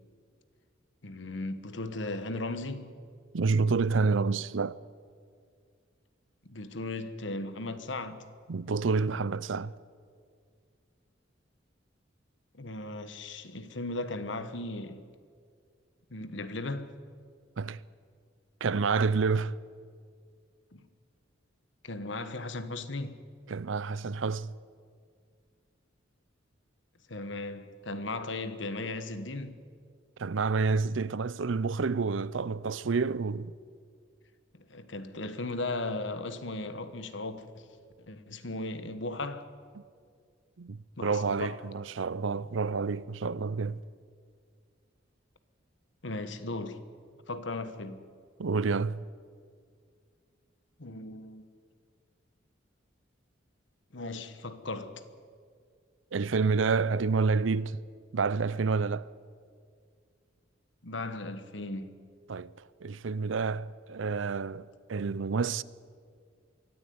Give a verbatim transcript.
مم، بطولة هاني رمزي. مش بطولة هاني رمزي، لا. بطولة محمد سعد. بطولة محمد سعد. آه، ش- الفيلم ده كان معاه فيه لبلبة. أوكي. كان معاه لبلب. كان معاه فيه حسن حسني. كان معاه حسن حسني. تمام، كان معاه طيب مي عز الدين. كان معاه مي عز الدين. طب عايز تقول المخرج وطاقم التصوير و... كان الفيلم ده اسمه إيه؟ عق- مش عوكل. اسمه ايه، بوحة. بحر برافو عليك الصفا. ما شاء الله، برافو عليك ما شاء الله بجد. ماشي، دوري أفكر أنا في فيلم. قول يلا. مم. ماشي، فكرت. الفيلم ده قديم ولا جديد؟ بعد الألفين ولا لأ؟ بعد الألفين. طيب الفيلم ده آه الممثل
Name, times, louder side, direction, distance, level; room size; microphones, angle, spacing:
voice 1, 1.0-2.9 6.4-8.2 12.5-15.1 16.1-17.0 20.7-20.9 21.8-23.2 27.1-29.6 34.5-37.7 38.0-39.5 41.0-41.6 46.0-46.8 47.3-48.1 50.8-51.4 53.9-55.1 60.8-62.0, left 2 dB, 70° left, 1.4 m, -37 dB
voice 2, 3.3-4.8 8.5-9.7 17.6-17.8 18.6-19.6 23.5-24.5 30.2-33.5 40.6-43.8 48.4-49.0 56.1-57.8 58.1-59.1 62.3-62.5 62.8-65.6, right 4 dB, 90° right, 0.6 m, -29 dB
23.0 x 14.0 x 9.4 m
head